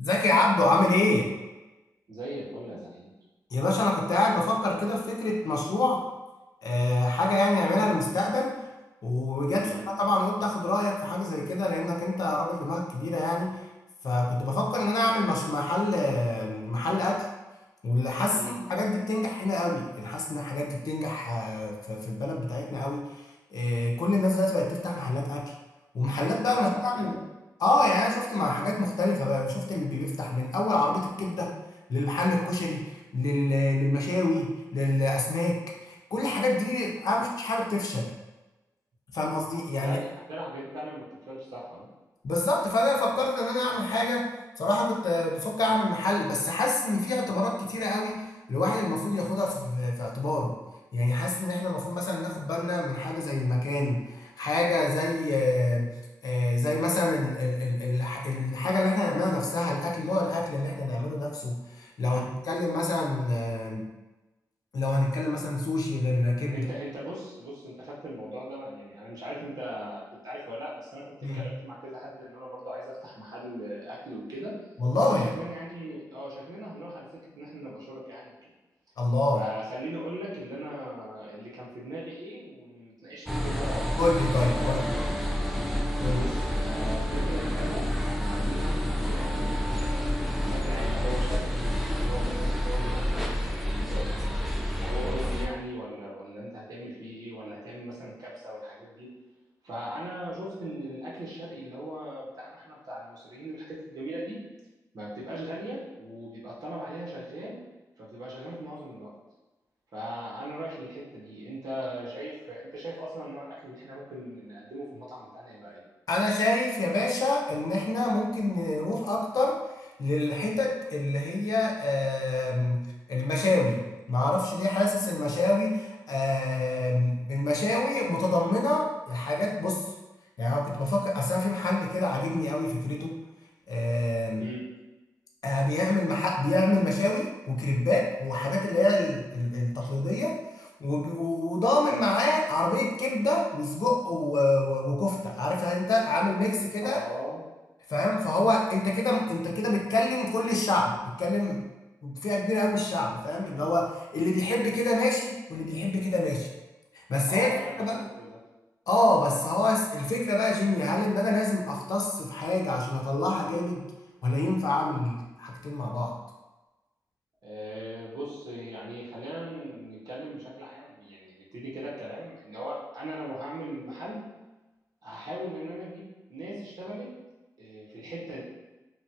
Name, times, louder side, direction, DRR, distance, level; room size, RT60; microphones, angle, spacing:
voice 1, 0.0-1.3 3.5-6.0 6.6-8.7 9.0-13.7 14.0-17.3 17.8-25.5 25.9-27.1 27.6-31.5 31.9-38.2 39.1-40.0 42.2-50.5 50.9-56.0 56.2-63.8 64.7-66.7 71.2-71.5 74.8-75.3 79.0-79.4 84.0-84.8 86.0-86.2 116.1-129.9 130.4-133.2 133.7-134.4 135.4-147.0 147.9-151.6 152.0-156.5 156.9-158.0 158.9-163.8 164.2-166.1, left 2 dB, 75° left, 0 dB, 0.5 m, -27 dB
voice 2, 2.1-3.1 9.6-9.8 18.3-18.5 26.5-27.1 39.8-41.9 62.0-62.3 66.5-71.0 71.3-74.5 75.0-77.1 77.4-78.3 79.3-83.8 84.3-84.7 86.0-89.9 90.4-91.6 91.9-94.5 94.8-99.1 99.6-104.4 104.9-107.6 108.0-109.1 109.9-115.8 134.4-134.6 139.8-139.9 146.9-147.4 157.3-158.4 167.4-174.2 175.0-177.1 177.6-178.4, equal, 75° right, -6 dB, 0.9 m, -39 dB
sound 1, 83.3-95.5, equal, ahead, 0.3 m, -29 dB
2.9 x 2.2 x 2.8 m, 1.1 s
wide cardioid pair, 95°, 7 cm